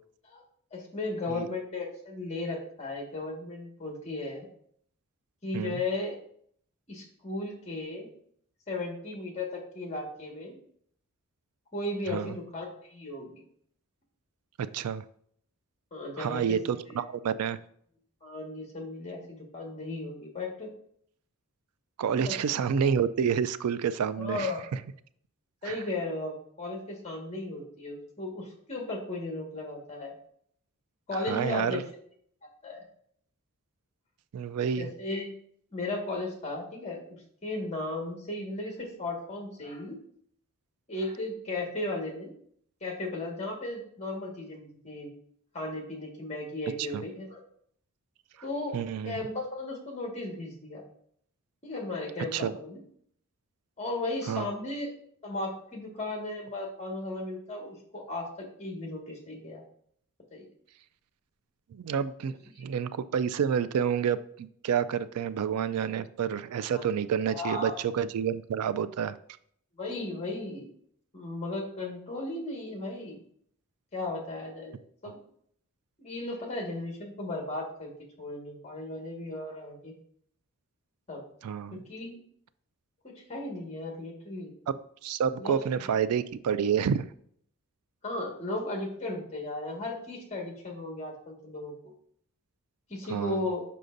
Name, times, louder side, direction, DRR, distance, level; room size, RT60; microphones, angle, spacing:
voice 1, 0.7-4.5 5.4-6.2 6.9-8.1 8.7-10.6 11.7-13.4 15.9-16.6 16.9-17.0 18.2-20.7 22.1-22.3 22.8-22.9 24.2-24.6 25.6-30.1 31.1-31.8 32.6-32.9 34.7-35.3 35.7-37.0 37.4-40.0 40.9-42.3 42.8-45.1 45.5-47.4 48.4-48.8 49.0-50.8 51.6-52.8 53.8-54.9 55.2-59.6 60.3-60.4 66.7-66.8 67.2-67.7 69.7-70.7 71.1-73.2 73.9-74.8 75.0-75.2 76.0-77.9 78.2-79.9 81.1-81.2 81.7-82.2 83.0-84.5 85.4-85.9 88.0-91.9 92.9-93.6, left 2 dB, 30° left, 0 dB, 1.6 m, -35 dB
voice 2, 14.6-15.0 16.2-17.6 22.0-24.5 25.7-25.8 31.3-31.8 34.3-34.9 46.9-47.0 48.7-49.2 52.3-52.5 54.3-54.5 61.7-69.2 81.4-81.8 85.0-87.1 93.1-93.4, right 7 dB, 85° right, 15 dB, 0.3 m, -29 dB
6.5 x 5.7 x 2.6 m, 0.64 s
head